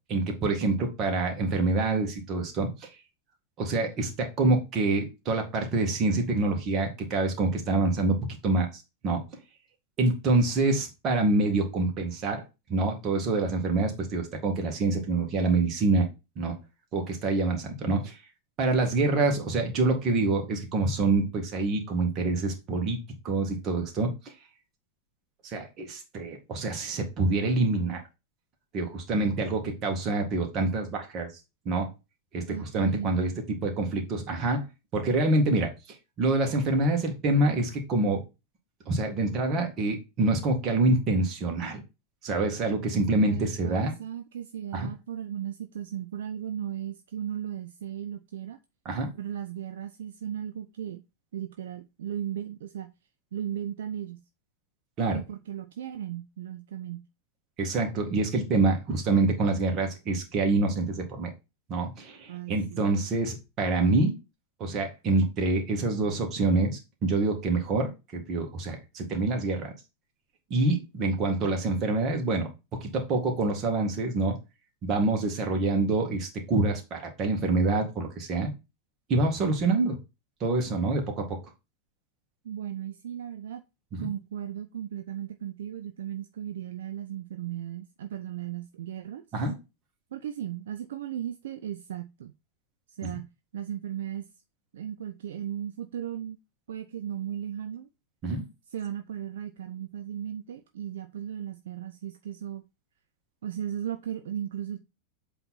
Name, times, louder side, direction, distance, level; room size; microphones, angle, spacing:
voice 1, 0.1-3.0 3.6-8.2 8.4-9.2 10.0-12.4 12.7-16.1 16.4-16.5 16.9-18.2 18.6-24.3 25.4-28.0 28.7-31.3 31.7-31.9 32.3-34.7 34.9-38.2 38.9-41.8 42.2-43.9 44.7-44.9 48.9-49.1 55.0-55.2 57.6-61.3 61.7-64.2 64.6-69.7 70.5-74.4 74.8-78.5 79.1-80.0 80.4-81.4 84.0-84.1 89.3-89.5 98.2-98.4, right 2 dB, 35° right, 1.9 m, -26 dB
voice 2, 32.5-33.4 43.2-48.6 49.1-51.0 51.3-52.9 53.3-54.2 55.1-57.1 62.3-62.9 82.4-83.6 84.0-89.2 90.1-92.3 92.9-93.3 93.5-94.2 94.7-96.4 96.7-97.9 98.7-102.6 103.4-104.8, right 10 dB, 60° right, 0.5 m, -36 dB
7.7 x 3.1 x 4.1 m
figure-of-eight pair, 90°, 0 cm